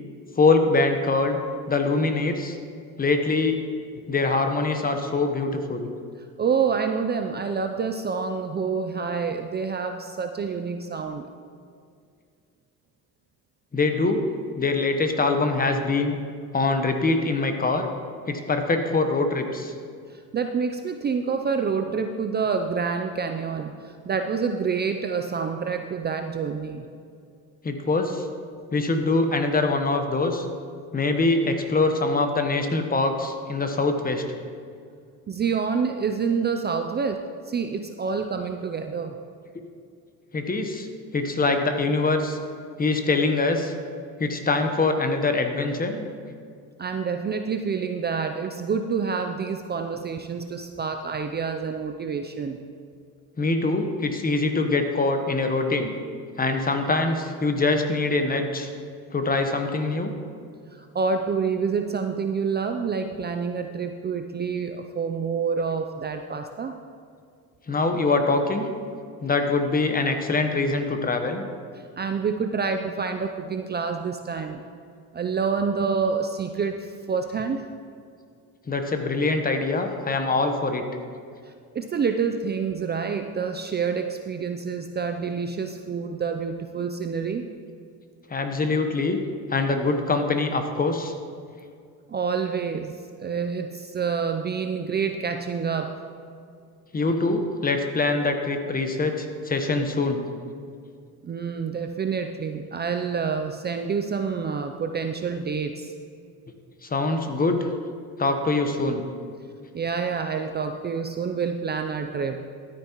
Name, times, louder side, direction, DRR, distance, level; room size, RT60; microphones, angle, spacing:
voice 1, 0.4-1.4 1.7-2.6 3.0-3.6 4.1-5.9 13.7-14.3 14.6-16.2 16.5-17.9 18.3-19.7 27.6-28.3 28.7-30.5 30.9-34.2 40.3-42.4 42.8-43.7 44.2-46.1 53.4-55.9 56.4-58.7 59.1-60.1 67.7-68.7 69.2-71.4 78.7-80.9 88.3-89.2 89.5-91.1 96.9-100.3 106.8-107.6 108.2-109.0, left 3 dB, 25° left, 6 dB, 1.1 m, -23 dB
voice 2, 6.4-11.2 20.1-26.9 35.3-37.1 37.5-39.2 46.8-52.6 60.7-66.7 72.0-74.6 75.1-77.7 81.7-87.5 92.1-96.0 101.2-105.9 109.7-112.4, right 5 dB, 30° right, 6 dB, 0.5 m, -27 dB
13.0 x 9.3 x 3.0 m, 2.3 s
cardioid pair, 95°, 37 cm